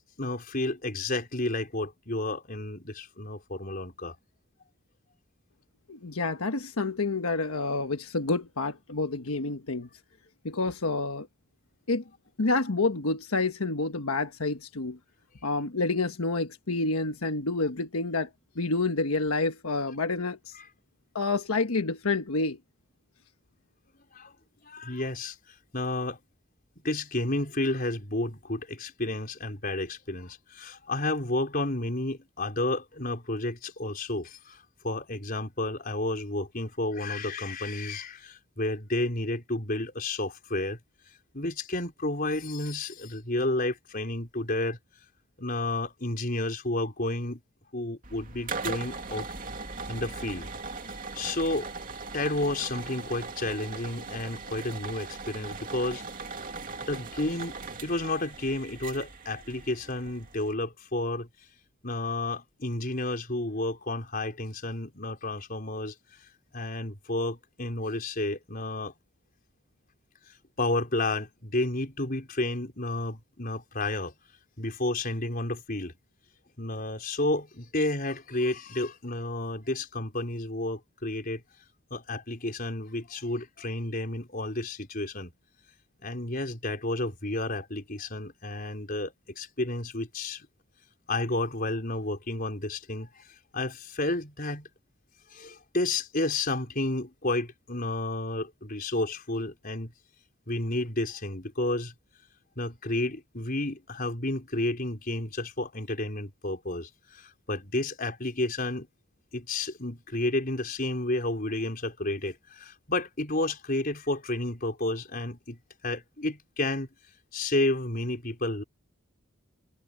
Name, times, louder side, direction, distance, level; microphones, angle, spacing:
voice 1, 0.0-4.1 24.1-24.3 24.6-25.3 25.7-26.2 26.8-34.6 34.8-40.8 41.3-44.8 45.4-47.4 47.7-49.3 49.9-50.5 51.1-51.7 52.1-56.0 56.9-57.5 57.8-61.3 61.8-65.9 66.5-68.9 70.6-74.1 74.6-75.9 76.6-81.4 81.9-85.3 86.0-90.5 91.1-93.1 93.5-94.7 95.3-99.9 100.5-101.9 102.6-108.9 109.3-115.6 115.8-116.9 117.3-118.6, left 2 dB, 40° left, 5.1 m, -31 dB
voice 2, 5.9-9.9 10.4-11.3 11.9-12.0 12.4-15.0 15.4-18.3 18.6-20.5 21.1-22.6, left 3 dB, 90° left, 1.3 m, -28 dB
sound 1, 48.0-60.5, right 4 dB, 40° right, 2.7 m, -39 dB
head